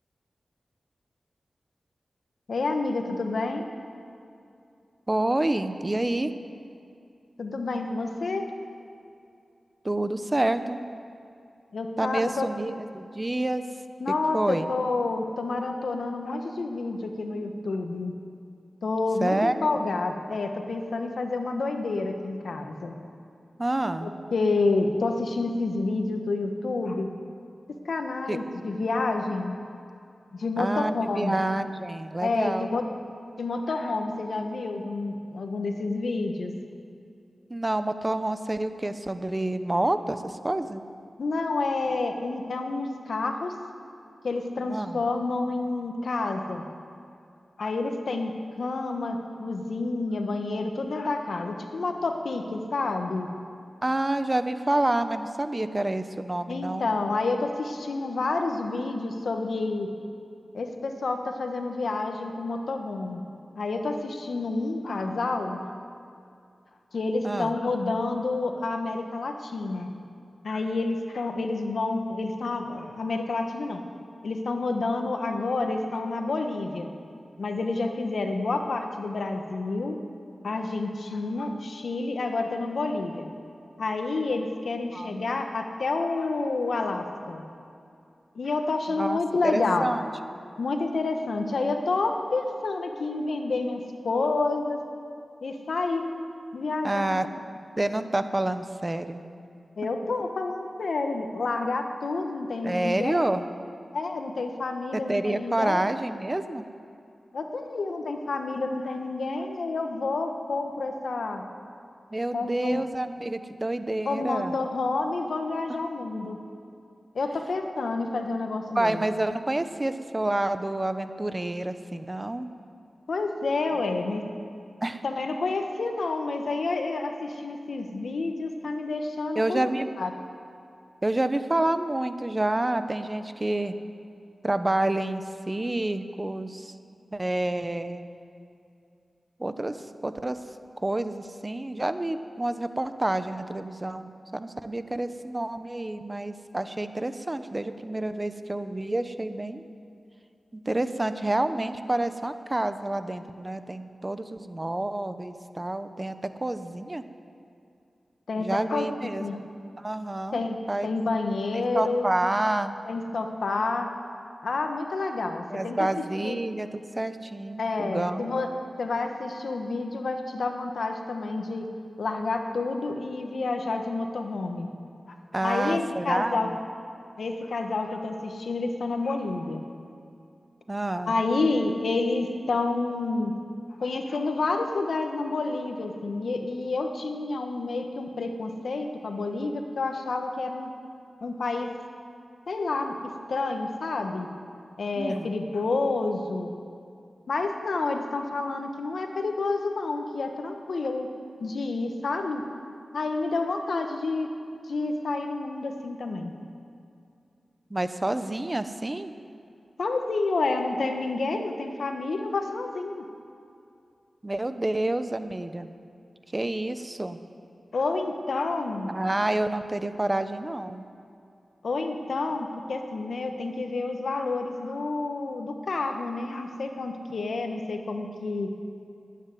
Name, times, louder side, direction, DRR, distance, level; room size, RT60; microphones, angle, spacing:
voice 1, 2.5-3.7 7.4-8.5 11.7-12.5 14.0-18.1 18.8-23.0 24.0-27.1 27.8-29.5 30.3-31.4 32.2-32.8 33.4-36.5 41.2-43.6 44.2-46.6 47.6-48.3 48.6-53.3 56.5-59.9 60.5-63.2 63.6-65.6 66.9-69.9 70.4-73.8 74.2-76.9 77.4-80.0 80.4-83.2 83.8-87.4 88.3-89.9 90.6-94.8 95.4-96.0 96.5-97.2 99.8-103.2 103.9-105.8 107.3-111.4 112.3-112.8 114.0-116.4 117.1-119.0 123.1-124.2 125.0-129.7 130.0-130.1 158.3-158.9 159.2-159.4 160.3-160.6 160.8-162.1 162.8-163.9 164.4-165.9 166.2-166.4 167.6-168.5 168.8-171.7 172.0-174.7 175.4-176.5 177.2-179.6 181.1-183.3 183.8-190.7 191.2-191.7 192.5-193.0 193.3-194.3 194.8-196.5 197.3-201.1 201.4-202.4 202.9-204.3 204.7-206.3 209.8-213.0 217.7-218.9 221.6-228.5, left 3 dB, 80° left, 5 dB, 1.3 m, -29 dB
voice 2, 5.1-6.3 9.8-10.8 12.0-13.6 14.3-14.7 19.2-19.7 23.6-24.1 28.3-28.4 30.6-32.7 37.5-40.8 44.6-45.0 53.8-56.9 67.2-67.5 84.9-85.2 89.0-90.1 96.8-97.3 97.8-99.2 102.6-103.5 104.9-106.6 112.1-114.5 115.8-115.9 118.7-122.5 124.8-125.0 129.3-129.9 131.0-133.7 134.4-136.7 137.1-138.1 139.4-139.8 140.0-140.4 140.8-149.6 150.5-156.1 156.4-157.0 158.4-159.2 159.8-160.4 160.7-160.9 161.5-162.7 165.5-168.3 175.3-176.6 180.7-181.1 195.0-195.3 207.7-209.1 214.2-215.7 216.3-217.2 218.9-220.9, right 1 dB, 25° right, 10 dB, 0.9 m, -28 dB
12.5 x 9.3 x 9.4 m, 2.5 s
cardioid pair, 55°, 0 cm